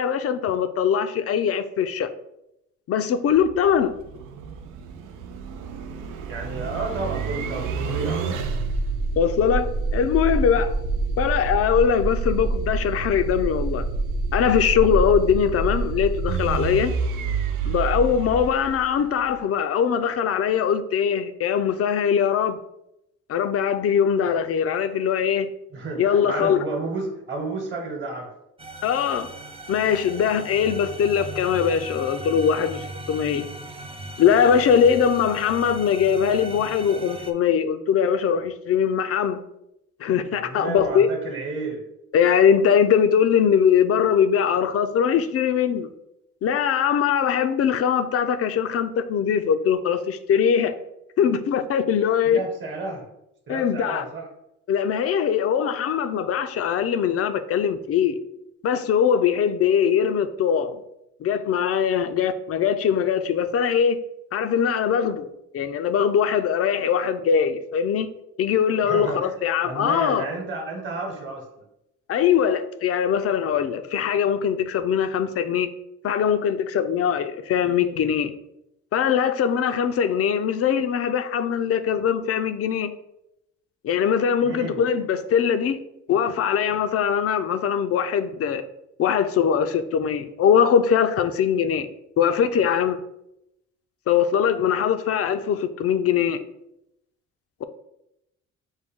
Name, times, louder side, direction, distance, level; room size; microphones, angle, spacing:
voice 1, 0.0-2.1 2.9-3.9 9.2-10.8 11.2-13.8 14.3-16.9 17.7-22.6 23.3-25.5 26.0-26.6 28.8-29.3 29.7-33.5 34.2-39.4 40.0-41.1 42.1-45.9 46.4-50.8 51.2-52.4 53.5-54.0 54.7-58.2 58.6-60.8 61.2-64.0 64.3-65.3 65.5-68.1 68.4-70.3 72.1-75.7 76.0-78.3 78.9-82.9 83.8-85.8 86.1-88.6 89.0-91.9 92.2-93.0 94.1-96.4, left 8 dB, 50° left, 0.4 m, -21 dB
sound 1, 3.3-19.3, right 3 dB, 90° right, 0.5 m, -27 dB
voice 2, 6.3-8.3 25.7-28.3 40.3-41.8 52.2-53.0 53.5-54.2 68.8-69.3 69.6-71.4 84.4-84.8, right 3 dB, 40° right, 1.1 m, -31 dB
sound 2, 28.6-37.3, right 1 dB, 20° right, 0.4 m, -38 dB
6.2 x 2.2 x 3.6 m
cardioid pair, 90°, 30 cm